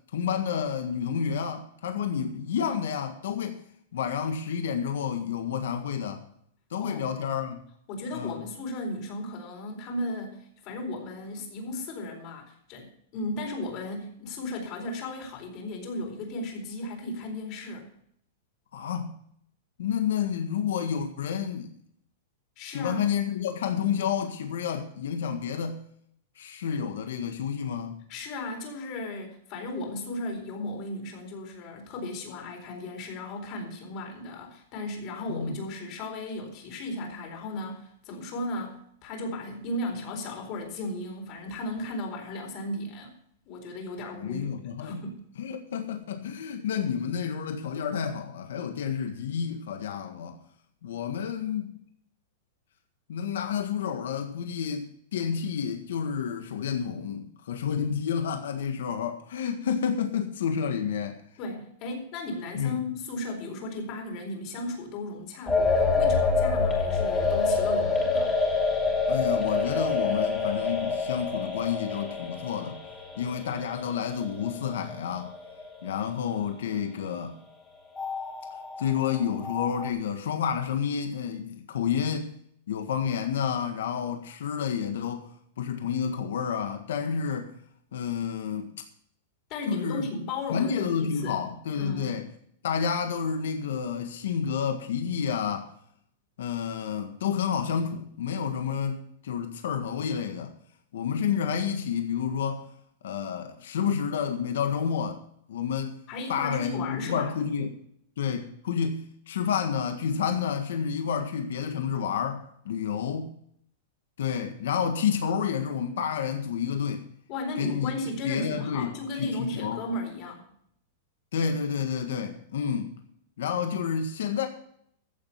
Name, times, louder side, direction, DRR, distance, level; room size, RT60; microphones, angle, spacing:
voice 1, 0.1-3.6 3.9-6.2 6.7-7.6 8.1-8.4 18.7-19.1 19.8-21.7 22.6-25.8 26.4-28.0 35.3-35.6 44.1-45.0 45.4-50.4 50.8-51.7 53.1-61.2 62.6-62.8 69.1-72.8 73.2-75.3 75.8-77.4 78.8-82.3 82.7-85.3 85.6-87.5 87.9-88.7 89.7-90.1 90.5-92.2 92.6-95.7 96.4-100.5 100.9-102.6 103.0-105.2 105.5-105.9 106.3-107.8 108.2-113.3 114.2-117.1 117.6-118.0 118.2-119.8 121.3-122.9 123.4-124.5, left 7 dB, 80° left, 6 dB, 1.7 m, -30 dB
voice 2, 7.9-17.9 22.6-23.1 28.1-43.1 43.5-44.5 44.8-45.2 61.4-68.4 89.5-91.4 91.8-92.1 106.1-107.3 117.3-120.5, left 2 dB, 35° left, 2 dB, 4.2 m, -35 dB
sound 1, 65.5-76.1 76.3-76.4 78.0-79.9, left 4 dB, 10° left, 2.7 m, -27 dB
14.5 x 7.7 x 5.8 m, 0.67 s
supercardioid pair, 160°, 0 cm